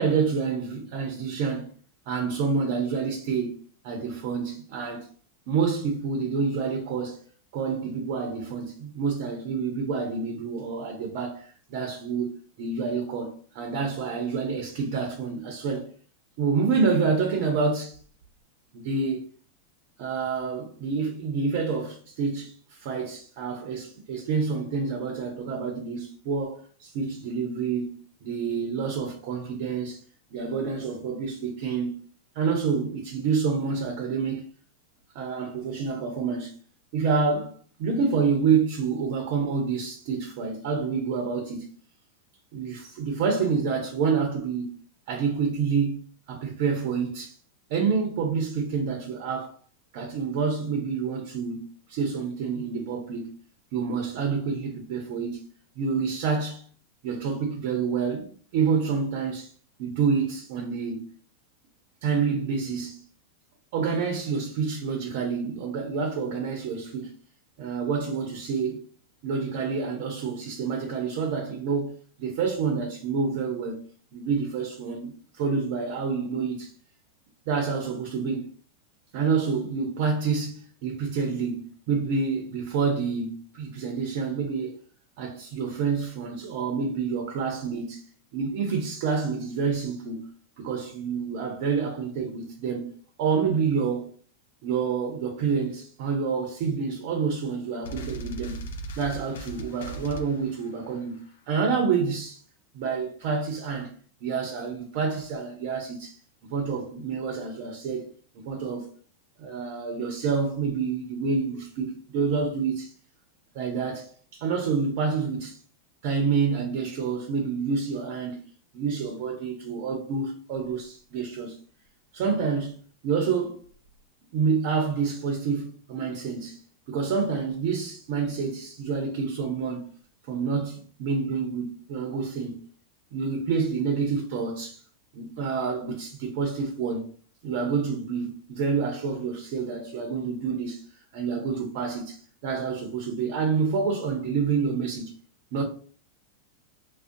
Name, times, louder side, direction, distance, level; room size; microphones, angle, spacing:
voice 1, 0.0-1.7 2.1-3.6 3.8-5.1 5.5-7.2 7.5-15.9 16.4-18.0 18.7-19.2 20.0-30.0 30.3-32.0 32.3-34.4 35.1-36.5 36.9-41.7 42.5-44.7 45.1-47.4 47.7-49.5 49.9-53.3 53.7-55.4 55.8-56.6 57.0-59.5 59.8-61.1 62.0-63.0 63.7-67.1 67.6-68.8 69.2-73.8 74.1-76.7 77.5-78.5 79.1-84.8 85.2-88.0 88.3-90.2 90.6-92.9 93.2-94.1 94.6-98.6 99.0-102.4 102.7-103.9 104.2-106.2 106.5-108.1 108.4-108.9 109.4-112.9 113.5-115.6 116.0-118.4 118.7-121.6 122.1-122.8 123.0-123.6 124.3-126.6 126.9-129.9 130.3-132.6 133.1-134.8 135.1-137.1 137.4-140.8 141.1-145.1 145.5-145.6, right 5 dB, 60° right, 0.5 m, -28 dB
sound 1, 97.8-101.0, right 1 dB, 75° left, 0.4 m, -38 dB
2.4 x 2.0 x 2.6 m
hypercardioid pair, 110°, 0 cm